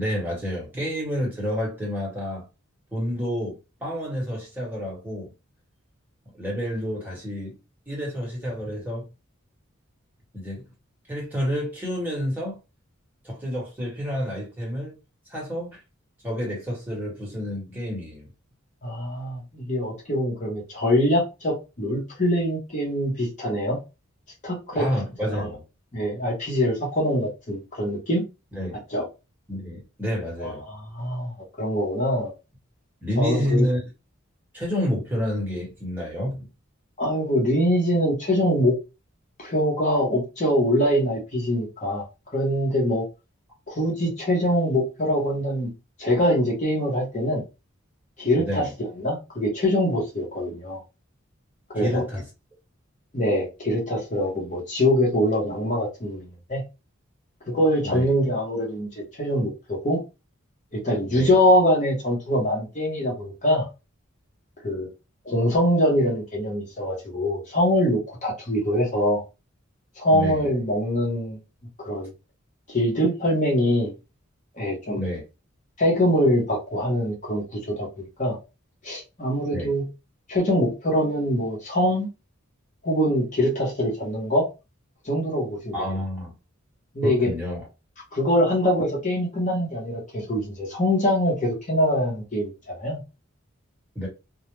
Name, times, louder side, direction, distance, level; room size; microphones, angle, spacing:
voice 1, 0.0-2.4 2.9-5.3 6.4-7.5 7.9-9.1 10.3-10.6 11.1-12.6 13.2-14.9 15.3-15.8 16.2-18.3 24.7-25.6 28.5-28.7 29.5-30.6 33.0-33.8 34.5-36.5 48.4-48.7 51.7-52.2 57.8-58.1 61.1-61.3 70.1-70.4 75.0-75.2 79.5-79.7 85.7-86.3 87.0-87.6 93.9-94.1, equal, 10° right, 1.1 m, -29 dB
voice 2, 18.8-23.8 24.4-24.9 25.4-25.5 25.9-28.2 28.9-29.1 30.4-32.3 33.2-33.7 37.0-38.7 39.4-42.1 42.3-43.1 43.7-45.7 46.0-47.4 48.2-50.8 51.7-52.0 53.1-56.6 57.5-60.0 60.7-63.7 64.6-64.9 65.2-69.2 70.0-71.4 71.8-72.1 72.7-73.9 74.5-75.0 75.8-78.4 78.8-79.8 80.3-82.1 82.8-84.5 85.0-85.7 86.9-87.3 88.1-93.0, equal, 35° left, 0.8 m, -23 dB
2.3 x 2.1 x 3.0 m
head